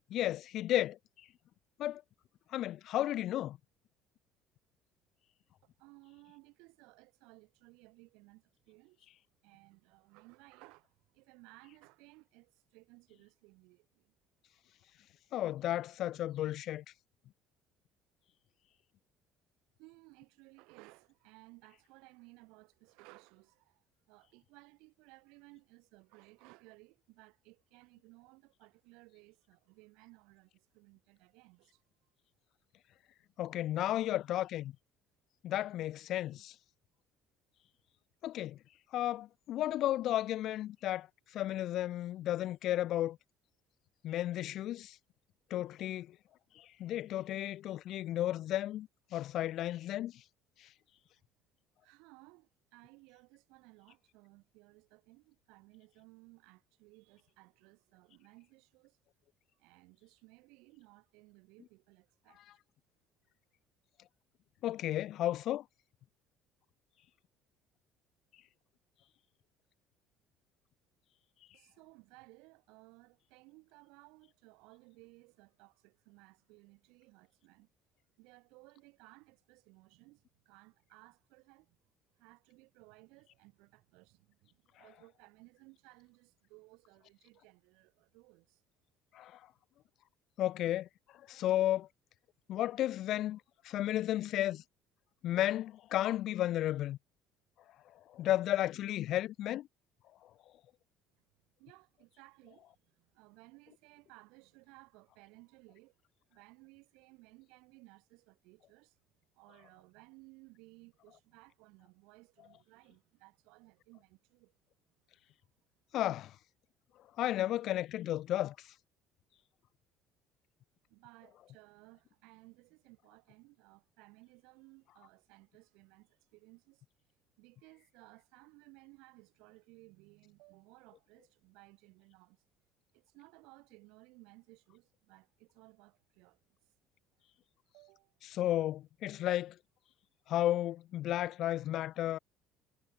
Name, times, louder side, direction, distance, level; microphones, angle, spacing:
voice 1, 0.1-1.0 1.8-2.0 2.5-3.6 15.3-16.8 33.4-34.7 35.4-36.5 38.2-38.6 38.9-41.1 41.3-43.2 44.0-45.0 45.5-46.2 46.6-50.2 50.6-50.7 64.6-65.6 89.1-89.4 90.4-90.9 91.3-91.9 92.5-94.6 95.2-97.0 98.1-99.7 100.2-100.3 115.9-116.3 117.2-118.7 138.3-139.6 140.3-142.2, left 13 dB, 55° left, 0.4 m, -33 dB
voice 2, 5.6-9.1 9.4-14.1 19.8-31.8 51.8-59.0 59.5-62.4 71.5-77.7 78.2-81.8 82.2-88.6 101.6-106.0 106.3-109.0 109.3-114.5 120.9-126.8 127.4-132.4 132.9-136.4 137.7-138.2, right 26 dB, 85° right, 4.2 m, -60 dB
cardioid pair, 130°, 0 cm